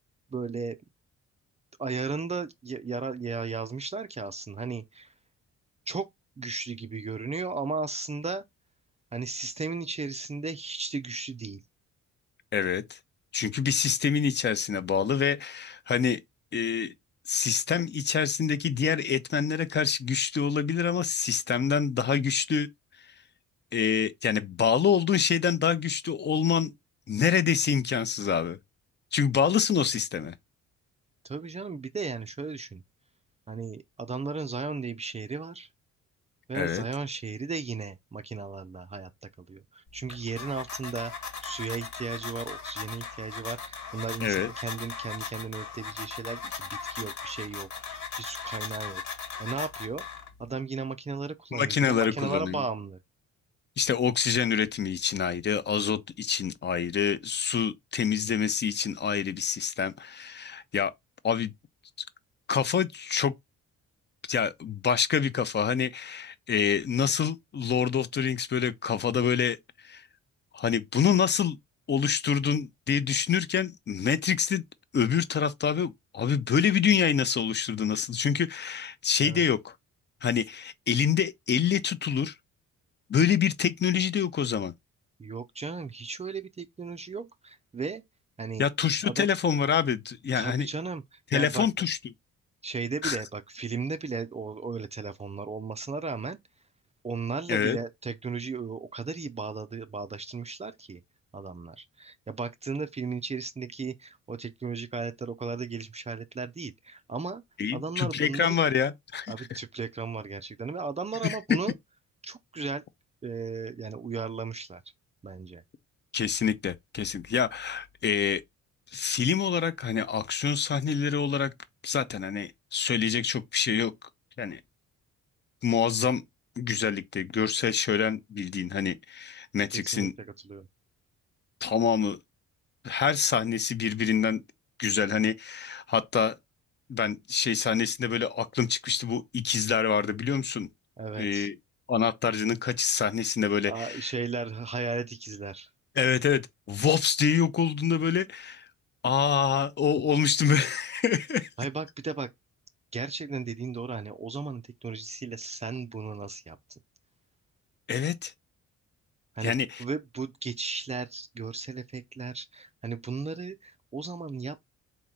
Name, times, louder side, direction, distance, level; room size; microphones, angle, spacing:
voice 1, 0.3-0.8 1.8-5.1 5.9-6.1 6.4-8.4 9.1-11.6 31.2-32.8 33.5-35.7 36.5-39.1 39.4-53.0 79.2-79.4 85.2-88.0 88.4-88.7 89.0-89.3 90.3-91.7 92.6-96.4 97.0-101.0 101.3-107.4 107.7-108.6 109.3-111.7 112.2-112.8 113.2-114.8 115.2-115.6 129.7-130.7 141.0-141.5 143.7-145.7 151.6-152.3 152.9-156.6 159.4-164.6, right 4 dB, 20° right, 0.4 m, -35 dB
voice 2, 12.5-13.0 13.3-16.2 16.5-16.9 17.3-22.7 23.7-26.7 27.1-28.6 29.1-30.3 36.5-36.8 44.2-44.5 51.5-52.6 53.8-60.9 61.2-61.5 62.5-63.3 64.3-69.6 69.8-70.0 70.5-71.6 71.9-74.6 74.9-79.7 80.2-82.3 83.1-84.7 88.6-90.7 91.3-92.0 93.0-93.2 97.5-97.8 107.6-109.5 111.2-111.6 116.1-118.4 118.9-121.5 121.8-123.9 124.4-124.6 125.6-126.2 126.6-130.1 131.6-132.2 132.8-134.4 134.8-136.3 136.9-140.7 141.2-141.5 141.9-144.1 146.0-148.6 149.0-151.5 157.9-158.3 159.4-159.8, left 7 dB, 35° left, 0.6 m, -26 dB
sound 1, 39.9-50.5, left 6 dB, 75° left, 1.6 m, -39 dB
4.2 x 3.0 x 3.8 m
cardioid pair, 90°, 30 cm